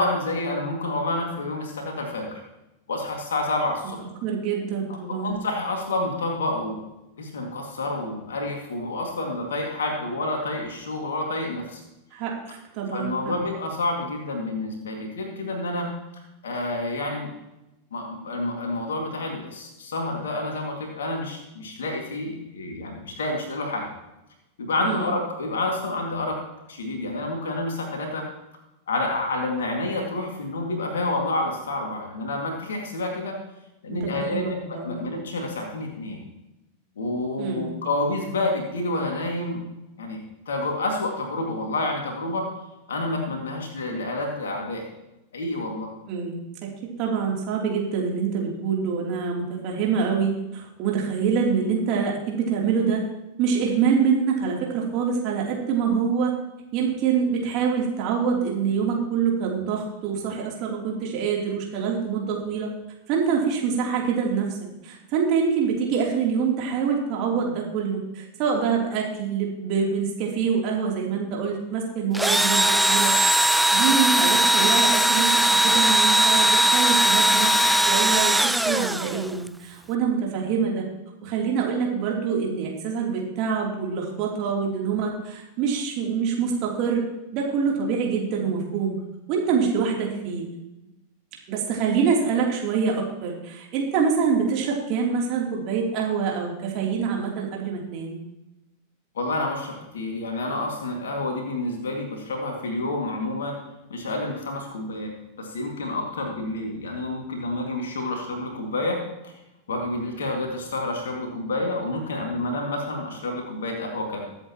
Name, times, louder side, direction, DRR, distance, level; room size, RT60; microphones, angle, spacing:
voice 1, 0.0-2.4 2.9-4.0 5.1-6.8 7.2-11.8 12.9-15.9 16.4-17.3 17.9-23.9 24.6-26.4 26.7-28.2 28.9-33.4 33.8-36.2 37.0-39.6 40.0-40.2 40.5-42.4 42.9-44.8 45.3-45.9 99.1-103.6 103.9-105.1 105.4-109.0 109.2-109.3 109.7-114.2, left 2 dB, 65° left, 1 dB, 2.2 m, -29 dB
voice 2, 4.2-5.4 12.1-13.3 24.8-25.1 33.9-35.0 37.4-37.7 46.1-53.0 53.4-56.3 56.7-62.7 63.1-64.6 64.8-77.5 77.8-80.9 81.2-87.0 87.3-89.0 89.3-90.4 91.5-98.2, right 6 dB, 40° right, -1 dB, 3.1 m, -25 dB
Engine / Drill, 72.1-79.5, right 1 dB, 5° right, 0.3 m, -19 dB
23.0 x 7.8 x 3.0 m, 0.95 s
figure-of-eight pair, 90°, 0 cm